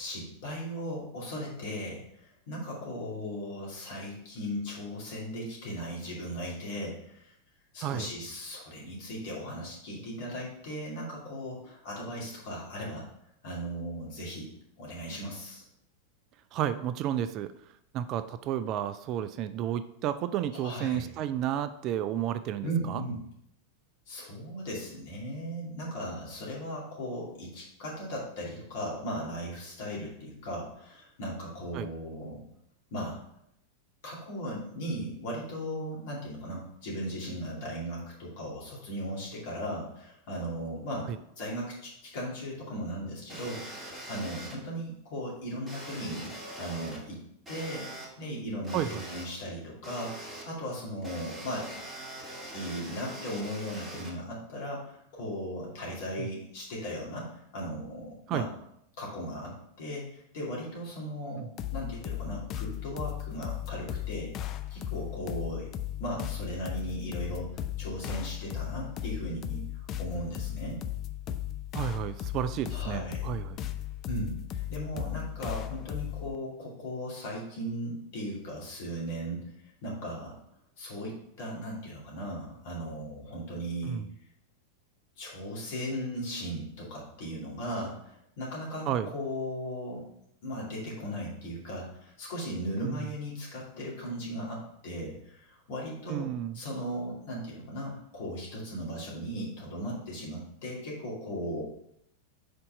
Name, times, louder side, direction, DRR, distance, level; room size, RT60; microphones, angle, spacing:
voice 1, 0.0-7.3 7.7-13.0 13.4-14.5 14.8-15.6 20.6-21.1 22.6-23.2 24.1-32.4 32.9-33.2 34.0-41.1 41.4-46.3 46.6-47.2 47.5-47.9 48.2-51.8 52.5-57.3 57.5-58.5 59.0-61.5 61.7-64.3 64.7-65.7 66.0-69.6 70.0-70.8 72.7-73.3 74.1-79.5 79.8-80.3 80.8-84.0 85.2-90.1 90.4-96.3 96.5-101.6, equal, 50° left, -4 dB, 2.5 m, -37 dB
voice 2, 16.5-17.5 17.9-23.0 31.7-31.9 41.1-41.2 48.7-49.0 56.2-56.3 58.3-58.4 61.4-61.5 71.7-73.6 83.8-84.1 88.9-89.1 92.8-93.1 96.1-96.6, right 10 dB, 35° right, 11 dB, 0.3 m, -32 dB
sound 1, 43.3-44.6 45.7-47.0 47.5-48.1 48.6-49.2 49.8-50.4 51.0-54.1, right 1 dB, 10° right, 2.6 m, -42 dB
sound 2, 61.6-76.4, left 12 dB, 35° left, 0.4 m, -36 dB
5.1 x 4.1 x 5.4 m, 0.75 s
figure-of-eight pair, 90°, 0 cm